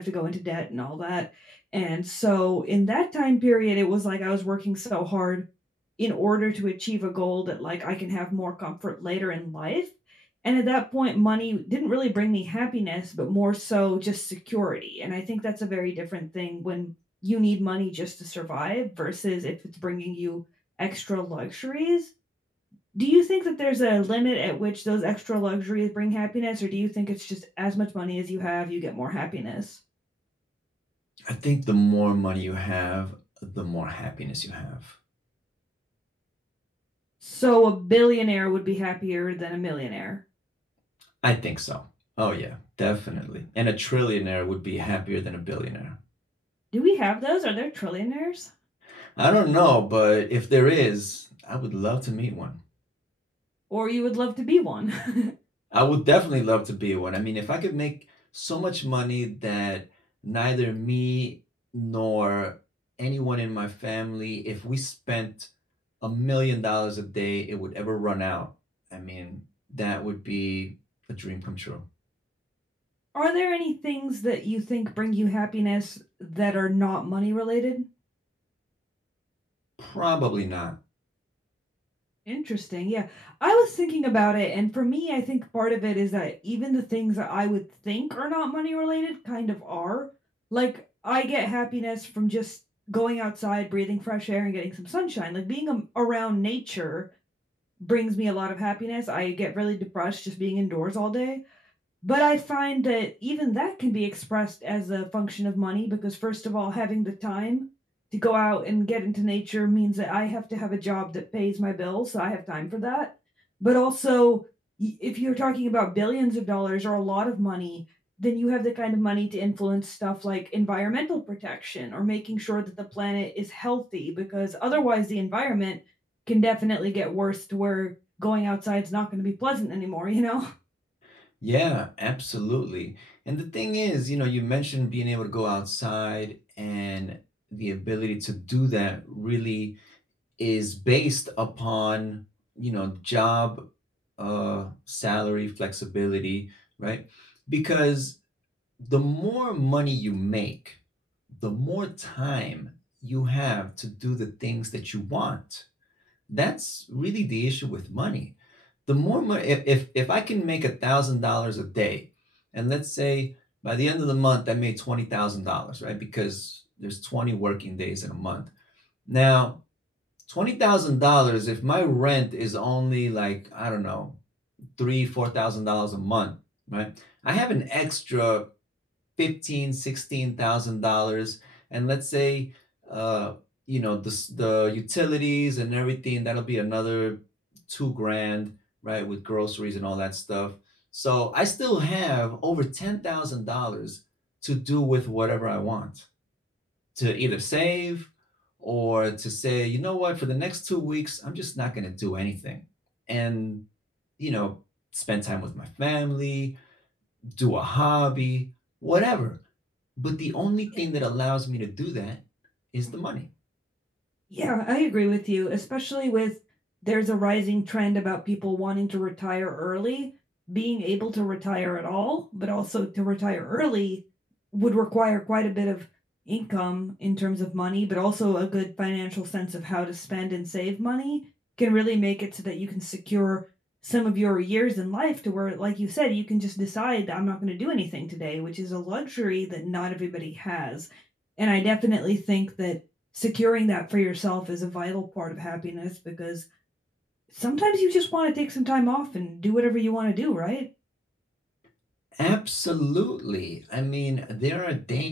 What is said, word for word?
to go into debt and all that. And so in that time period, it was like I was working so hard in order to achieve a goal that like I can have more comfort later in life. And at that point, money didn't really bring me happiness, but more so just security. And I think that's a very different thing when you need money just to survive versus if it's bringing you extra luxuries. Do you think that there's a limit at which those extra luxuries bring happiness, or do you think it's just as much money as you have, you get more happiness? I think the more money you have, the more happiness you have. So a billionaire would be happier than a millionaire. I think so. Oh yeah, definitely. And a trillionaire would be happier than a billionaire. Do we have those? Are there trillionaires? I don't know, but if there is, I would love to meet one. Or you would love to be one? I would definitely love to be one. I mean, if I could make so much money that neither me nor anyone in my family, if we spent a million dollars a day, it would ever run out. I mean, that would be a dream come true. Are there any things that you think bring you happiness that are not money related? Probably not. Interesting. Yeah. I was thinking about it, and for me, I think part of it is that even the things that I would think are not money related kind of are. Like, I get happiness from just going outside, breathing fresh air, and getting some sunshine. Like, being am- around nature brings me a lot of happiness. I get really depressed just being indoors all day. But I find that even that can be expressed as a function of money because, first of all, having the time to go out and get into nature means that I have to have a job that pays my bills, so I have time for that. But also, y- if you're talking about billions of dollars or a lot of money, then you have the kind of money to influence stuff like environmental protection or making sure that the planet is healthy because otherwise the environment can definitely get worse to where going outside is not going to be pleasant anymore, you know? Yeah, absolutely. And the thing is, you know, you mentioned being able to go outside, and the ability to do that really is based upon, you know, job, uh, salary, flexibility, right? Because the more money you make, the more time you have to do the things that you want. That's really the issue with money. The more money, if, if, if I can make a thousand dollars a day, and let's say by the end of the month, I made twenty thousand dollars, right? Because there's twenty working days in a month. Now, twenty thousand dollars if my rent is only like, I don't know, three, four thousand dollars a month, right? I have an extra fifteen, sixteen thousand dollars, and let's say, uh, you know, the s- the utilities and everything, that'll be another two grand, right, with groceries and all that stuff. So I still have over ten thousand dollars to do with whatever I want, to either save or to say, you know what, for the next two weeks, I'm just not going to do anything. And, you know, spend time with my family, do a hobby, whatever. But the only thing that allows me to do that is the money. Yeah, I agree with you, especially with there's a rising trend about people wanting to retire early. Being able to retire at all, but also to retire early would require quite a bit of income in terms of money, but also a good financial sense of how to spend and save money can really make it so that you can secure some of your years in life to where, like you said, you can just decide I'm not going to do anything today, which is a luxury that not everybody has. And I definitely think that securing that for yourself is a vital part of happiness because sometimes you just want to take some time off and do whatever you want to do, right? Absolutely. I mean, there are days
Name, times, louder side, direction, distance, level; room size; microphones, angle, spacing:
voice 1, 0.0-5.4 6.0-9.8 10.4-16.9 17.2-19.5 19.8-20.4 20.8-22.1 22.9-29.8 37.2-40.2 46.7-48.5 53.7-55.3 73.1-77.9 82.3-90.0 90.5-90.7 91.0-92.6 92.9-97.0 97.8-101.4 102.0-107.6 108.1-113.1 113.6-114.4 114.8-117.8 118.2-125.8 126.3-127.9 128.2-130.5 212.8-212.9 214.3-216.3 216.8-220.1 220.5-224.0 224.5-225.8 226.3-231.2 231.6-233.4 233.8-241.0 241.4-242.8 243.1-246.4 247.3-250.7, equal, 5° left, 0.8 m, -26 dB
voice 2, 31.2-33.1 33.4-34.9 41.2-41.8 42.2-45.9 48.8-52.6 55.7-58.0 58.3-59.8 60.2-61.3 61.7-62.5 63.0-65.3 66.0-68.5 68.9-69.4 69.7-70.7 71.2-71.8 79.8-80.7 131.4-137.2 137.5-139.7 140.4-142.2 142.6-143.6 144.2-146.4 146.8-147.0 147.5-148.1 148.8-150.7 151.4-152.7 153.0-155.6 156.3-158.3 158.9-162.0 162.5-163.3 163.6-168.4 169.1-169.5 170.4-174.1 174.8-176.3 176.7-176.9 177.2-178.4 179.2-181.3 181.7-182.4 182.9-183.3 183.7-187.2 187.7-188.5 188.8-190.5 190.9-194.0 194.4-195.9 197.0-198.0 198.6-202.6 203.1-203.6 204.2-204.5 204.9-206.5 207.2-208.4 208.8-209.3 210.0-212.2 212.7-213.2 252.2-255.1, equal, 35° left, 1.8 m, -26 dB
4.1 x 2.6 x 4.4 m
head